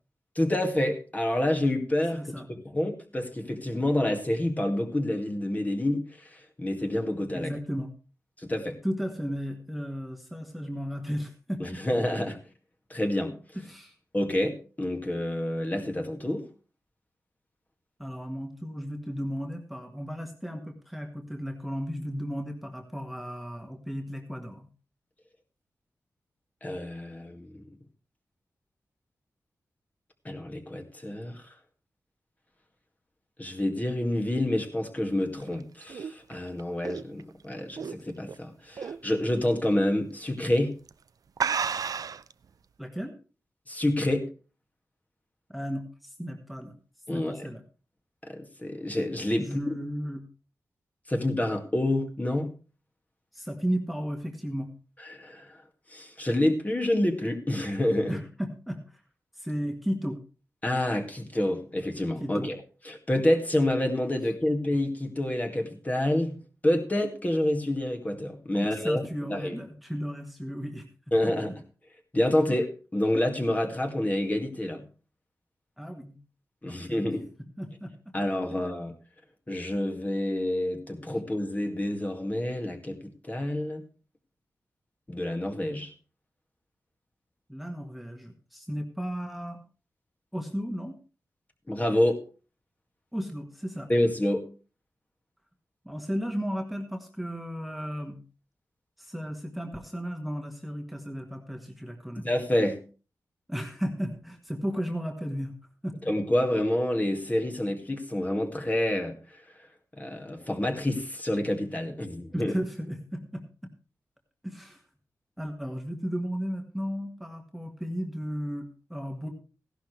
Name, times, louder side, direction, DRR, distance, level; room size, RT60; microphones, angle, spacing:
voice 1, 0.4-7.5 8.4-8.8 11.6-12.4 12.9-13.4 14.1-16.4 26.6-27.7 30.2-31.4 33.4-40.8 43.7-44.3 47.1-47.4 48.2-49.7 51.1-52.5 55.1-55.6 55.9-58.2 60.6-62.6 62.8-66.4 66.6-69.0 69.3-69.6 71.1-71.5 72.1-74.8 76.6-77.3 78.1-78.9 79.5-83.8 85.1-85.9 91.7-92.2 93.9-94.4 102.2-102.8 106.1-109.2 109.9-112.5, left 1 dB, 25° left, 3 dB, 2.1 m, -28 dB
voice 2, 2.1-2.5 7.3-7.9 8.8-11.8 12.2-12.3 13.5-13.9 18.0-24.7 42.8-43.1 45.5-46.7 47.1-47.6 49.4-50.2 53.3-54.7 58.0-59.0 59.3-60.2 62.2-62.5 68.5-70.8 71.2-71.6 75.8-76.2 76.7-77.0 77.6-77.9 87.5-89.6 90.3-90.9 93.1-93.9 95.8-98.2 99.0-102.2 103.5-105.5 105.8-106.0 112.3-113.4 114.4-114.8 115.4-119.3, equal, ahead, 3 dB, 1.7 m, -34 dB
sound 1, 35.2-38.3 38.8-39.1 39.4-39.5 40.4-40.6 40.9-41.0 41.4-42.3, right 6 dB, 65° right, 0.5 m, -32 dB
15.0 x 11.5 x 3.3 m, 0.35 s
cardioid pair, 70°, 7 cm